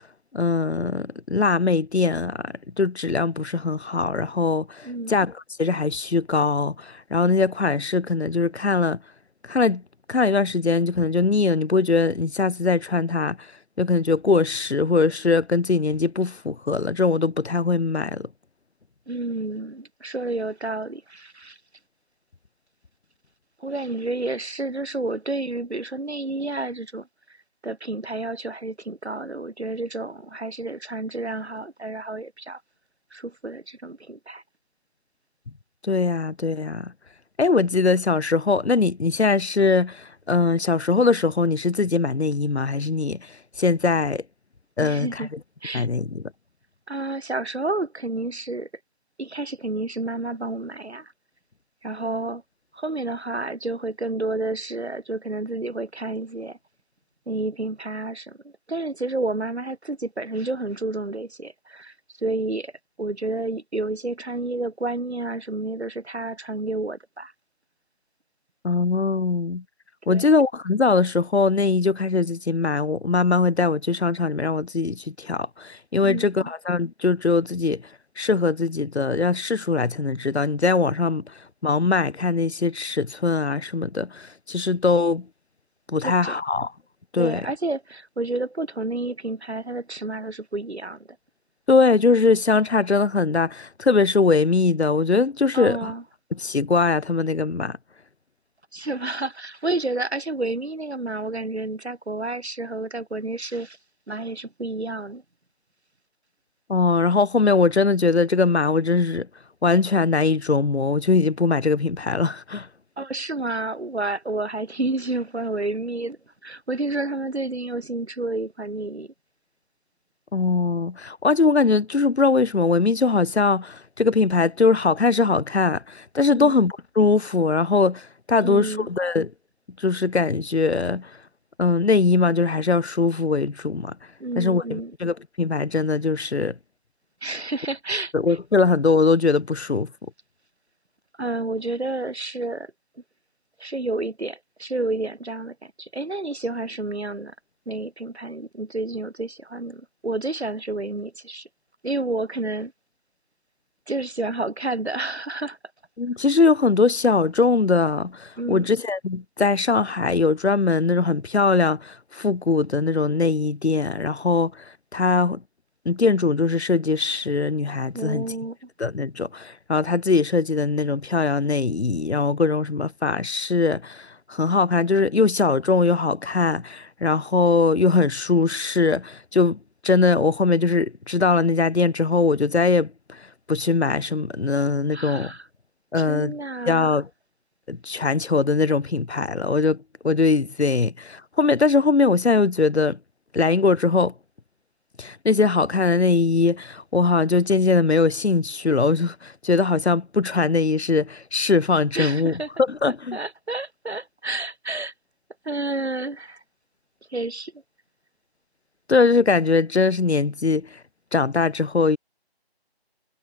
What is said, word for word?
嗯，辣妹店啊，就质量不是很好，然后价格嗯其实还虚高，然后那些款式可能就是看了看了看了一段时间，就可能就腻了，你不会觉得你下次再穿它，就可能觉得过时，或者是跟自己年纪不符合了，这种我都不太会买了。嗯，说的有道理。我感觉也是，就是我对于比如说内衣啊这种的品牌要求还是挺高的。我觉得这种还是得穿质量好的，然后也比较舒服的这种品牌。对呀，对呀。哎，我记得小时候，那你你现在是，嗯、小时候的时候你是自己买内衣吗？还是你现在，嗯、开始自己买内衣了？啊、小时候肯定是一开始肯定是妈妈帮我买呀，然后后面的话就会更多的是就可能自己会看一些内衣品牌啊什么的。但是其实我妈妈她自己本身就很注重这些，所以我觉得有一些穿衣的观念啊什么的都是她传给我的吧。哦，我记得对，我很早的时候内衣就开始自己买，我我妈妈会带我去商场里面让我自己去挑，因为这个好嗯像就只有自己适合自己的，要试出来才能知道。你在网上盲买看那些尺寸啊什么的，其实都不太不准。好。对，而对。且我觉得不同内衣品牌它的尺码都是不一样的。对，就是相差真的很大，特别是维密的，我觉得就是好嗯，奇怪呀，他们那个码。是吧？我也觉得，而且维密那个码，我感觉你在国外试和在国内试码也是不一样的。哦，然后后面我真的觉得这个码我真是完全难以琢磨，我就已经不买这个品牌了。哦，是吗？我我还挺喜欢维密的。我听说他们最近又新出了一款内衣。哦，而且我感觉就是不知道为什么维密就好像这个品牌就是好看是好看，但是都很嗯不舒服，然后大多数嗯，的，就是感觉，嗯，内衣嘛，就是还是要舒服为主嘛。但是维密嗯，这个品牌真的就是。我试了很多，我都觉得不舒服。嗯，我觉得是是有一点是有一点这样的感觉。哎，那你喜欢什么样的内衣品牌？你你最近有最喜欢的吗？我最喜欢的是维密，其实，因为我可能就是喜欢好看的。嗯其实有很多小众的，我之嗯前在上海有专门那种很漂亮复古的那种内衣店，然后他嗯店主就是设计师，女孩子很精哦，致的那种，然后他自己设计的那种漂亮内衣，然后各种什么法式，很好看，就是又小众又好看，然后又很舒适，就真的我后面就是知道了那家店之后，我就再也不去买什么的那种。呃，真的啊。要呃全球的那种品牌了，我就我就已经后面，但是后面我现在又觉得来英国之后，那些好看的内衣，我好像就渐渐的没有兴趣了，我就觉得好像不穿内衣是释放真我。嗯，确实。对，就是感觉真是年纪长大之后。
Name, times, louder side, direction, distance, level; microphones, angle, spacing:
voice 1, 0.3-5.3 5.6-9.0 9.5-9.8 10.1-13.4 13.8-18.3 35.8-36.9 37.4-43.2 43.6-44.2 44.8-45.3 45.7-46.2 68.6-69.6 70.1-77.8 78.2-81.2 81.6-85.3 85.9-86.7 87.1-87.4 91.7-95.9 96.3-97.8 106.7-109.3 109.6-112.7 120.3-129.3 129.8-131.1 131.6-134.0 134.4-136.5 138.1-139.9 156.0-164.5 164.9-165.4 165.8-168.3 168.8-179.6 179.8-183.2 183.5-185.3 185.9-186.3 186.7-187.1 187.7-189.8 190.0-193.0 193.3-194.1 195.0-203.2 208.9-210.7 211.1-212.0, left 4 dB, 85° left, 1.0 m, -21 dB
voice 2, 4.8-5.1 19.1-21.6 23.6-27.1 27.6-32.6 33.1-34.4 44.8-45.3 45.6-45.9 46.9-48.7 49.2-51.1 51.8-52.4 52.7-56.6 57.3-62.7 63.0-67.3 70.0-70.3 76.0-76.5 86.0-86.4 87.2-91.1 95.5-96.0 98.7-103.8 104.1-105.2 113.0-119.1 126.3-126.6 128.4-128.9 134.2-134.9 137.2-138.4 141.2-142.7 143.6-147.3 147.6-151.5 151.8-152.7 153.9-155.6 158.4-158.7 167.9-168.7 184.9-185.5 185.9-187.0 201.9-202.5 202.8-204.9 205.4-206.4 207.1-207.5, right 2 dB, 85° right, 3.4 m, -30 dB
figure-of-eight pair, 175°, 32 cm